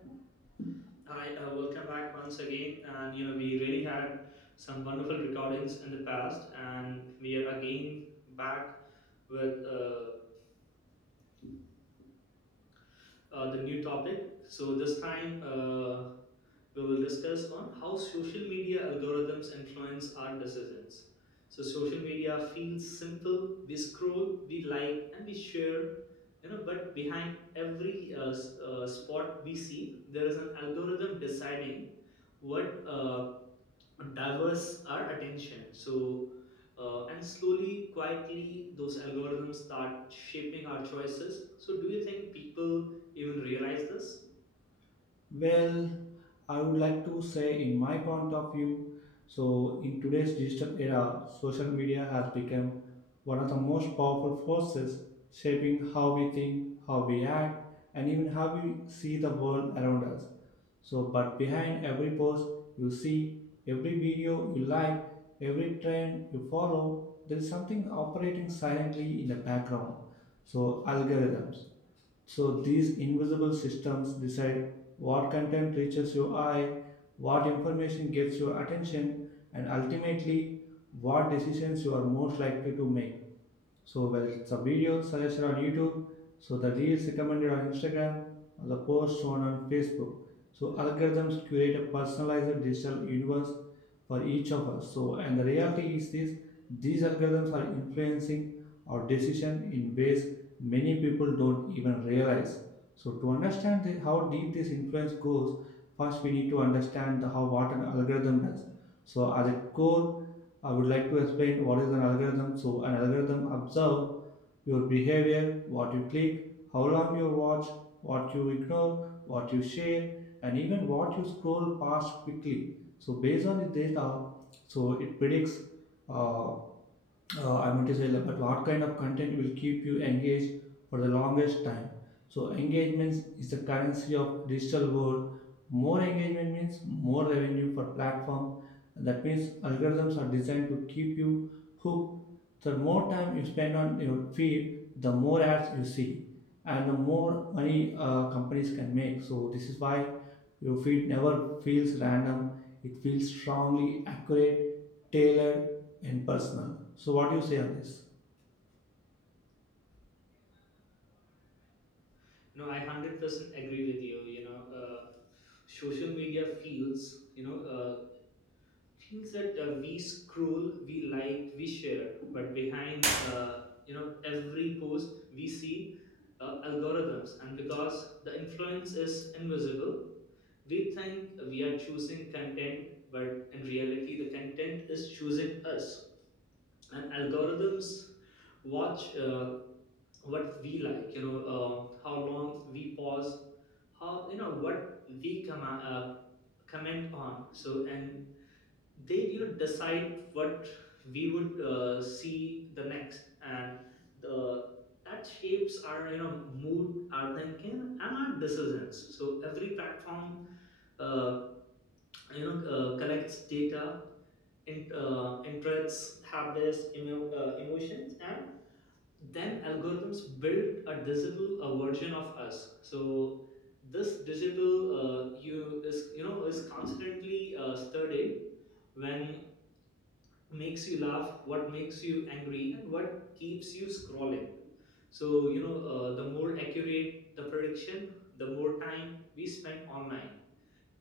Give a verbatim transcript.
Hi, uh, welcome back once again. And you know, we really had some wonderful recordings in the past, and we are again back with uh, uh, the new topic. So this time uh, we will discuss on how social media algorithms influence our decisions. So social media feels simple. We scroll, we like, and we share. You know, but behind every uh, s- uh, spot we see, there is an algorithm deciding what uh, diverse our attention. So, uh, and slowly, quietly, those algorithms start shaping our choices. So, do you think people even realize this? Well, I would like to say, in my point of view, so in today's digital era, social media has become one of the most powerful forces shaping how we think, how we act, and even how we see the world around us. So, but behind every post you see, every video you like, every trend you follow, there is something operating silently in the background. So, algorithms. So these invisible systems decide what content reaches your eye, what information gets your attention, and ultimately what decisions you are most likely to make. So whether it's a video suggested on YouTube, so the reels recommended on Instagram, or the post shown on Facebook. So algorithms curate a personalized digital universe for each of us. So and the reality is this: these algorithms are influencing our decision in ways many people don't even realize. So to understand the- how deep this influence goes, first we need to understand the, how what an algorithm does. So at its core, I would like to explain what is an algorithm. So, an algorithm observes your behavior, what you click, how long you watch, what you ignore, what you share, and even what you scroll past quickly. So, based on the data, so it predicts. Uh, uh, I mean to say, like, but what kind of content will keep you engaged for the longest time? So engagement is the currency of digital world. More engagement means more revenue for platform. That means algorithms are designed to keep you hooked. The more time you spend on your feed, the more ads you see, and the more money uh, companies can make. So this is why your feed never feels random. It feels strongly accurate, tailored, and personal. So, what do you say on this? No, I one hundred percent agree with you. You know, uh, social media feels, you know, uh, feels that uh, we scroll, we like, we share, but behind, uh, you know, every post we see uh, algorithms, and because the influence is invisible, we think we are choosing content, but in reality, the content is choosing us. And algorithms watch uh, what we like, you know, uh, how long we pause, how, you know, what we com- uh, comment on. So, and they, you know, decide what we would uh, see the next, and the that shapes our, you know, mood, our thinking, and our decisions. So every platform uh, you know uh, collects data, in, uh, interests, habits, emo- uh, emotions, and then algorithms build a digital a version of us. So this digital uh, you is, you know, is constantly uh, studied. When makes you laugh, what makes you angry, and what keeps you scrolling. So, you know, uh, the more accurate the prediction, the more time we spend online.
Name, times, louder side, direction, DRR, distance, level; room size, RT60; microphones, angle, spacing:
voice 1, 1.1-8.0 8.3-8.6 9.3-10.2 11.4-11.5 13.0-16.0 16.7-21.0 21.5-25.9 26.4-31.8 32.4-33.3 34.0-36.2 36.8-41.4 41.7-42.8 43.1-44.2 162.5-165.1 165.4-168.0 169.0-173.6 173.9-175.0 175.3-175.8 176.4-180.0 180.6-186.0 186.9-189.5 190.2-193.4 193.9-196.1 196.7-198.2 198.9-203.7 204.2-204.6 205.0-210.4 211.0-211.4 212.3-214.0 214.7-218.4 219.2-222.6 222.9-223.3 223.8-228.3 228.9-229.4 230.5-234.5 235.1-239.1 239.3-240.3, left 1 dB, 80° left, -3 dB, 1.0 m, -36 dB
voice 2, 45.3-45.9 46.5-48.8 49.3-52.7 53.3-54.9 55.3-56.6 56.9-57.5 57.9-60.2 60.9-62.4 62.8-63.3 63.7-65.0 65.4-67.0 67.3-70.0 70.5-71.6 72.3-74.6 75.0-76.7 77.2-79.1 79.5-80.5 80.9-83.1 83.9-86.0 86.5-88.2 88.6-90.1 90.6-93.5 94.1-96.3 96.7-98.5 98.9-100.2 100.6-102.5 103.0-105.5 106.0-108.6 109.1-110.1 110.6-114.0 114.7-116.3 116.7-117.7 118.0-119.0 119.3-120.1 120.4-122.6 123.1-124.2 124.7-125.6 126.1-126.6 127.3-130.5 130.9-131.9 132.4-135.2 135.7-138.5 139.0-141.4 141.8-142.0 142.6-144.6 145.0-146.2 146.6-150.1 150.6-152.5 153.0-154.6 155.1-155.6 156.0-158.0, left 2 dB, 35° left, -2 dB, 0.3 m, -30 dB
sound 1, 173.0-174.0, right 3 dB, 30° right, 0.5 m, -34 dB
4.1 x 2.5 x 2.5 m, 0.81 s
head